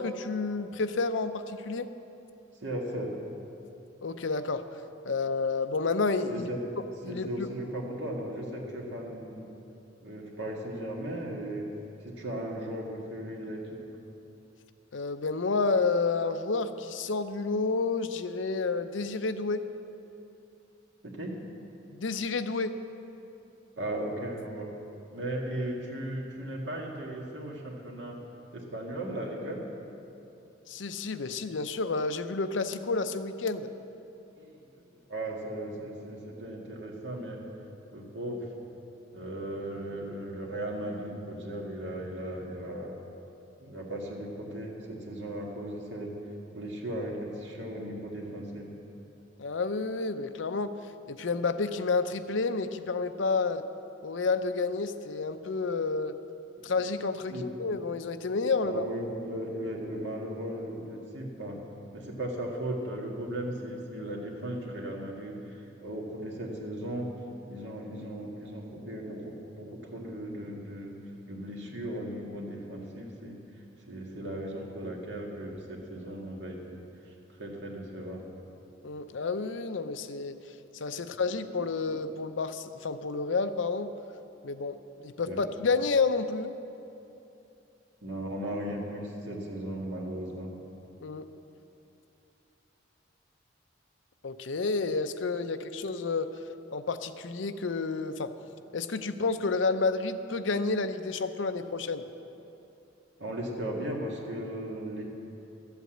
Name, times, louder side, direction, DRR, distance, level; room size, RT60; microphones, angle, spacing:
voice 1, 0.0-1.9 4.0-4.6 5.0-6.5 7.0-7.5 14.9-19.6 21.9-22.8 30.7-33.7 49.4-50.7 51.1-53.6 54.0-56.2 56.6-58.8 78.8-80.4 80.7-83.9 84.4-86.5 91.0-91.3 94.2-96.3 96.7-98.3 98.7-102.1, left 4 dB, 75° left, 10 dB, 0.6 m, -30 dB
voice 2, 2.6-3.1 6.3-6.6 7.0-9.5 10.0-11.7 12.0-13.8 21.0-21.3 23.8-24.8 25.1-28.2 28.5-29.6 34.4-34.6 35.1-37.4 37.9-38.5 39.1-42.9 43.6-46.1 46.5-48.7 56.6-56.7 57.3-57.5 58.6-61.6 61.9-67.1 67.5-70.9 71.3-73.4 73.9-76.8 77.4-78.2 80.9-81.1 85.2-85.4 88.0-90.5 103.2-105.1, right 1 dB, 65° right, -1 dB, 2.0 m, -37 dB
13.0 x 8.2 x 7.8 m, 2.8 s
head